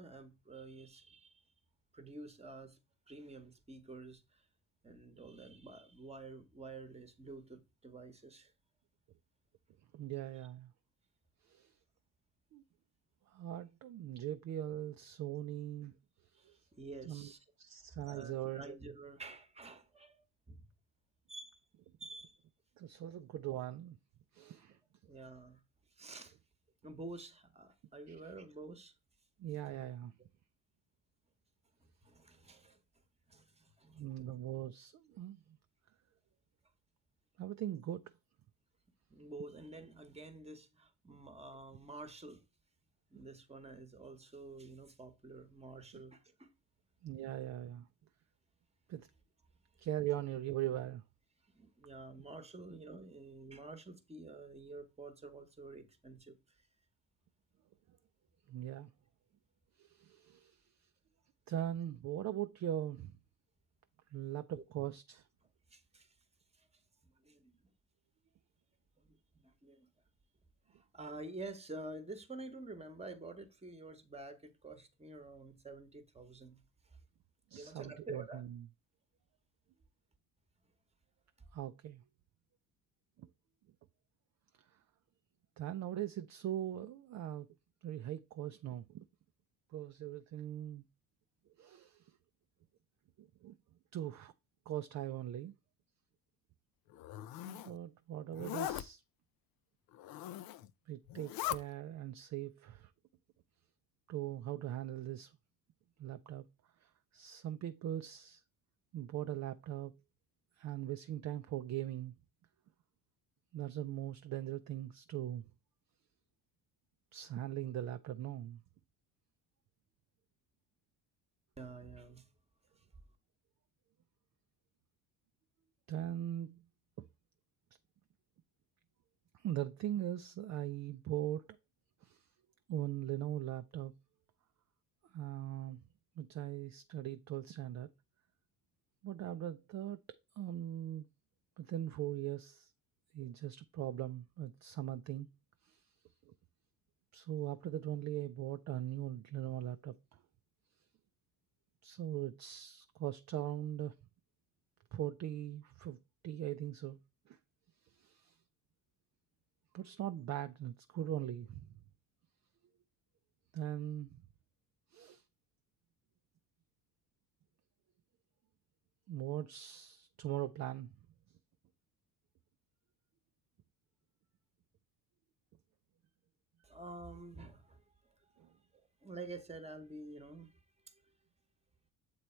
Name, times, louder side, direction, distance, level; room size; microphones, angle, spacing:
voice 1, 0.0-1.4 1.9-2.8 3.1-4.5 4.8-8.5 16.3-17.4 18.1-20.7 21.3-21.6 22.0-22.4 25.0-25.6 25.9-26.4 26.8-28.9 31.8-32.8 33.3-34.0 39.1-42.4 43.1-46.5 51.5-56.7 64.5-64.6 65.7-66.2 66.5-66.7 67.0-67.6 69.0-69.9 70.7-77.0 77.5-78.4 81.4-81.5 121.6-122.3 122.7-122.9 176.6-178.2 178.7-181.1, right 2 dB, 15° right, 1.1 m, -50 dB
voice 2, 9.9-10.7 11.4-11.7 12.5-12.6 13.3-15.9 16.4-16.6 17.1-17.3 17.6-18.6 22.8-24.0 24.3-24.8 28.1-28.2 29.4-30.1 33.9-35.6 37.4-38.1 45.9-46.0 47.0-47.9 48.9-49.1 49.8-51.0 58.5-58.9 59.8-60.6 61.5-63.2 64.1-65.3 77.5-78.7 81.5-82.0 83.2-83.3 85.6-87.5 87.8-89.1 89.7-90.8 91.6-92.1 93.2-93.6 93.9-94.3 94.7-95.5 97.4-99.0 100.9-102.9 104.1-105.3 106.0-106.5 106.8-108.4 108.9-110.0 110.6-112.1 113.5-115.4 117.1-118.6 125.9-126.7 127.0-127.1 129.3-131.5 132.0-132.3 132.7-133.9 135.1-135.8 136.2-137.9 139.0-140.0 140.4-141.1 141.6-142.7 143.1-145.3 145.6-146.3 147.1-150.2 151.8-153.9 154.9-157.0 157.3-157.4 157.9-158.4 159.7-161.8 163.5-164.2 164.9-165.2 169.1-170.9 178.4-178.5, right 12 dB, 45° right, 0.4 m, -41 dB
Zipper (clothing), 96.9-97.7 98.3-98.8 99.9-100.7 101.1-101.6, left 13 dB, 60° left, 0.5 m, -40 dB
6.9 x 3.1 x 4.4 m
supercardioid pair, 80°, 41 cm